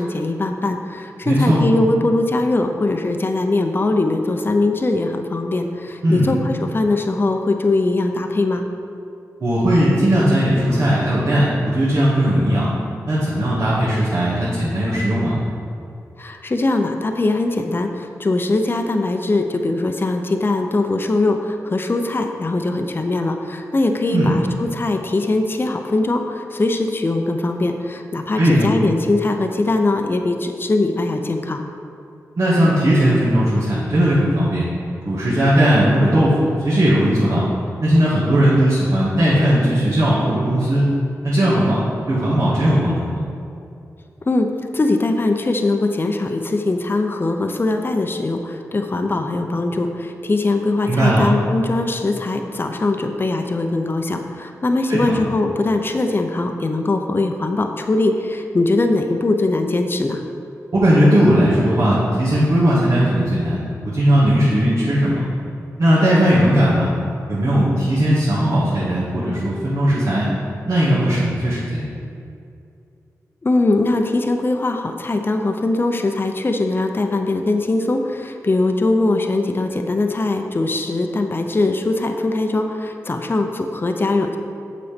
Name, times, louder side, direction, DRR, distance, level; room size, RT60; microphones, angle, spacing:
voice 1, 0.0-8.6 16.2-31.6 44.3-60.2 73.4-84.4, left 2 dB, 35° left, 5 dB, 0.6 m, -21 dB
voice 2, 1.2-1.6 6.0-6.3 9.4-12.7 13.1-15.4 24.1-24.3 28.4-28.7 32.4-34.6 35.0-37.4 37.8-40.9 41.2-41.8 42.1-43.2 50.9-51.3 54.9-55.1 60.7-65.2 65.8-66.9 67.3-70.3 70.6-71.8, equal, 65° right, -10 dB, 1.9 m, -17 dB
7.0 x 5.3 x 5.1 m, 2.5 s
cardioid pair, 55°, 6 cm